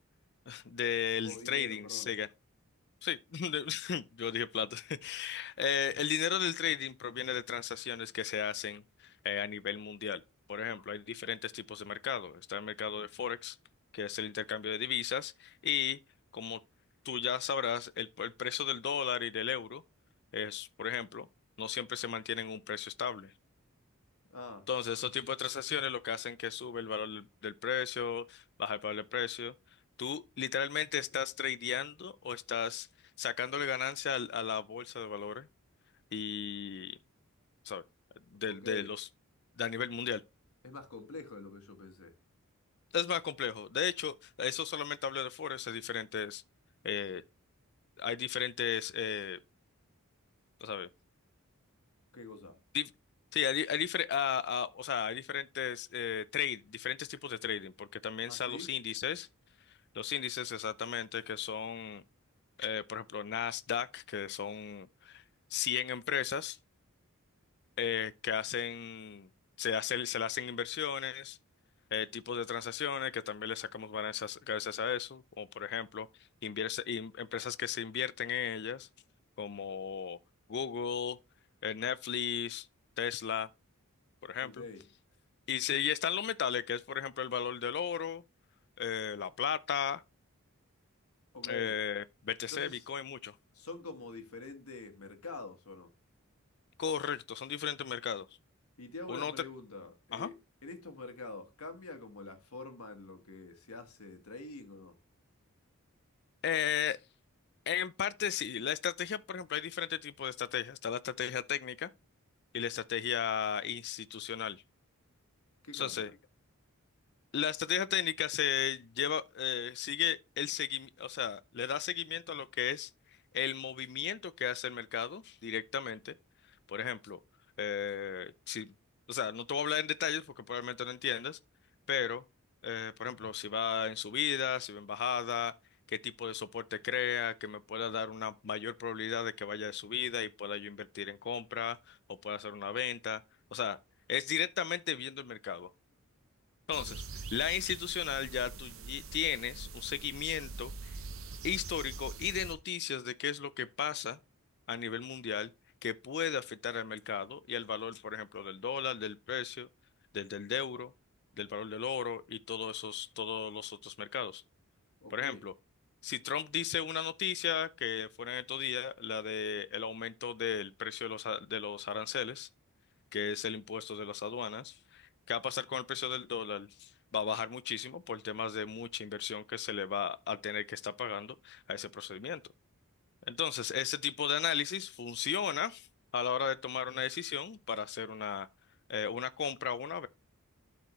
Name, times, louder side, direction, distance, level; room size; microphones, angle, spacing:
voice 1, 0.5-2.3 3.0-10.2 10.5-13.6 13.9-16.0 16.3-16.6 17.1-19.8 20.3-21.3 21.6-23.3 24.7-29.5 30.0-32.9 33.2-35.5 36.1-37.0 37.7-37.8 38.3-39.1 39.6-40.2 42.9-46.4 46.8-47.2 48.0-49.4 50.6-50.9 52.7-52.9 53.3-59.3 59.9-62.0 62.6-65.2 65.5-66.6 67.8-69.3 69.6-71.4 71.9-76.1 76.4-78.9 79.4-80.2 80.5-81.2 81.6-82.7 83.0-83.5 84.2-84.6 85.5-88.2 88.8-90.0 91.4-93.4 96.8-98.3 99.1-99.3 100.1-100.3 106.4-107.0 107.7-111.9 112.5-114.6 115.7-116.1 117.3-122.9 123.3-126.1 126.7-127.2 127.6-128.7 129.1-131.4 131.9-132.2 132.6-135.5 135.9-142.0 142.2-143.2 143.5-143.8 144.1-145.7 146.7-150.9 151.4-154.2 154.7-155.5 155.8-159.7 160.1-160.9 161.4-164.4 165.1-165.5 166.0-172.5 173.1-182.4 183.3-185.9 186.1-188.5 188.9-190.1, left 8 dB, 50° left, 0.4 m, -35 dB
voice 2, 1.2-2.1 24.3-24.7 38.5-38.9 40.6-42.1 52.1-52.6 58.3-58.7 84.4-84.9 91.3-91.8 92.5-92.9 93.5-95.9 98.8-105.0 115.6-116.1 146.8-147.0 165.0-165.4, left 3 dB, 85° left, 1.3 m, -46 dB
sound 1, 146.7-152.6, right 4 dB, 65° right, 0.8 m, -44 dB
12.0 x 4.3 x 3.1 m
head